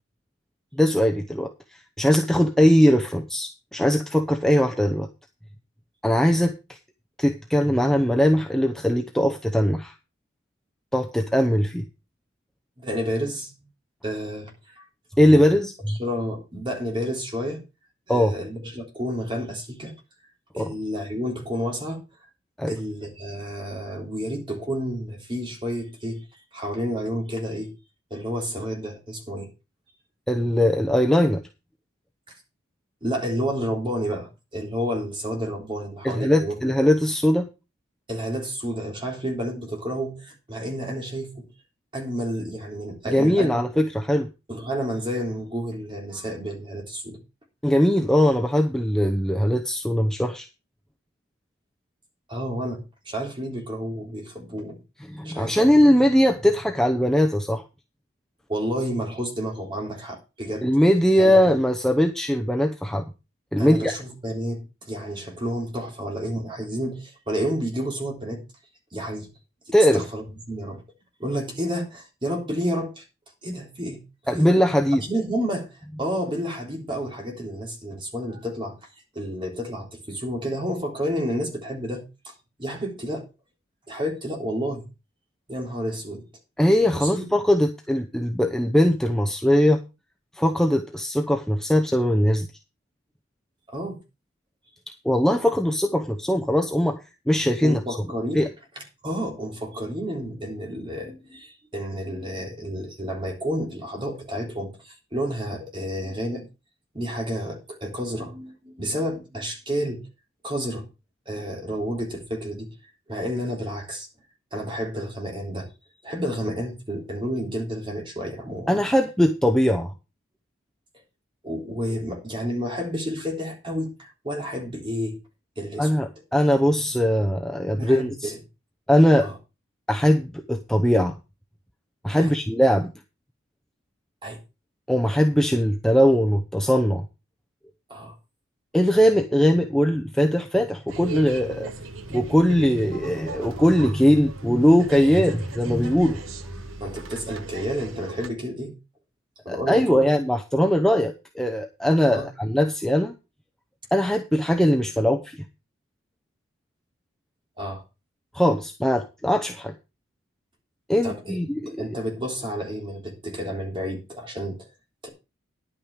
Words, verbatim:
ده سؤالي دلوقتي. مش عايزك تاخد اي ريفرنس، مش عايزك تفكر في اي واحده دلوقتي. انا عايزك تتكلم على الملامح اللي بتخليك تقف تتنح، تقعد تتامل فيه. دقن بارز. آه، ايه اللي بارز؟ بشرة دقن بارز شوية. آه، اه. البشرة تكون غامقة سيكة. اه. العيون تكون واسعة. ايوه. ال- آه، ويا ريت تكون في شوية إيه حوالين العيون كده، إيه اللي هو السواد ده اسمه إيه؟ ال- الايلاينر. لا، اللي هو الرباني بقى، اللي هو السواد الرباني اللي حوالين الهالات العيون. الهالات السوداء. الهالات السوداء، مش عارف ليه البنات بتكرهه، مع إن أنا شايفه أجمل، يعني من من جميل أجمل. على فكره، حلو. سبحان من زين وجوه النساء بالهالات السوداء. جميل، اه، انا بحب ال- الهالات السوداء، مش وحشه. اه، وانا مش عارف ليه بيكرهوه وبيخبوه. مش عشان عارف. الميديا بتضحك على البنات يا صاحبي. والله ملحوظ دماغهم، عندك حق بجد. الميديا يعني ما سابتش البنات في حالها. انا الميديا. بشوف بنات يعني شكلهم تحفه، ولا ايه عايزين، ولا ايه بيجيبوا صور بنات يعني. تقرف. استغفر الله العظيم يا رب. يقول لك ايه ده؟ يا رب ليه يا رب؟ ايه ده؟ في ايه؟ في ايه؟ بلا حديد. عشان هم. اه، بيلا حديد بقى، والحاجات اللي الناس النسوان اللي بتطلع اللي بتطلع على التلفزيون وكده، هم مفكرين ان الناس بتحب ده. يا حبيبتي لا. يا حبيبتي لا والله. يا نهار اسود. هي خلاص صور. فقدت ال- الب- البنت المصرية، فقدت الثقة في نفسها بسبب الناس دي. اه، والله فقدوا الثقة في نفسهم خلاص، هم مش شايفين نفسهم ومفكرين. هي. اه، ومفكرين ان ان ال ان ال ال لما يكون الاعضاء بتاعتهم لونها آه، غامق، دي حاجه قذره، بسبب اشكال قذره آه، روجت الفكره دي. مع ان انا بالعكس، انا بحب الغمقان ده. بحب الغمقان في ال- لون الجلد الغامق شويه عموما. أنا أحب الطبيعة. ويعني ما احبش الفاتح قوي، ولا احب ايه أنا الاسود. أنا بص يا يا بحب. برنس، أنا اه. أحب الطبيعة، ما أحبش اللعب، ايوه. وما أحبش التلون والتصنع. اه. الغامق غامق والفاتح فاتح، وكل وكل وكل كيل وله كيال زي ما بيقولوا. ما انت بتسأل الكيال انت بتحب كده ايه؟ انا بقول لك ايوه، اهو. يعني مع احترامي لرايك، آه، انا اه. عن نفسي، انا انا احب الحاجه اللي مش ملعوب فيها اه. خالص، ما تلعبش في حاجه. انت. طب إيه؟ انت بتبص على ايه من بنت كده من بعيد عشان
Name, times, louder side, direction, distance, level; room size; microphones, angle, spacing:
voice 1, 0.7-1.5 2.0-5.1 6.0-6.8 7.2-9.9 10.9-11.9 15.2-16.0 18.1-18.3 20.6-20.7 22.6-22.7 30.3-31.4 36.0-37.5 43.1-44.3 47.6-50.5 55.1-57.6 60.6-63.1 63.5-63.9 69.7-70.0 74.3-75.0 86.6-89.8 90.4-92.5 95.0-97.8 98.3-98.5 118.7-119.9 125.8-128.3 128.9-129.3 129.9-131.2 132.0-132.9 134.9-137.1 138.7-141.7 142.1-146.2 149.5-153.1 153.9-155.4 158.3-159.7 160.9-161.8, equal, 5° left, 0.7 m, -20 dB
voice 2, 12.8-13.5 14.0-14.8 15.9-17.6 18.1-19.9 20.5-22.0 22.7-27.7 28.1-29.5 32.3-32.4 33.0-36.6 38.1-41.5 41.9-43.6 44.5-47.2 52.3-54.8 55.2-55.5 58.5-60.7 61.2-61.4 63.6-68.5 68.9-69.3 69.7-70.8 71.2-73.0 73.4-74.0 74.3-74.5 75.0-75.7 76.0-78.7 79.1-82.3 82.6-83.3 83.9-84.9 85.5-86.3 86.9-87.2 93.7-94.0 97.6-98.5 98.8-106.5 106.9-110.0 110.4-110.9 111.3-112.7 113.1-114.1 114.5-115.7 116.0-118.8 121.4-125.2 125.6-125.9 127.8-128.4 129.2-129.4 132.2-132.3 134.2-134.4 137.9-138.2 146.8-148.7 149.4-150.0 152.1-152.3 157.6-157.8 161.0-161.4 161.7-164.7 165.0-165.1, equal, 25° right, 3.6 m, -30 dB
sound 1, 140.9-148.3, right 3 dB, 80° right, 1.2 m, -37 dB
10.5 x 8.8 x 4.9 m
head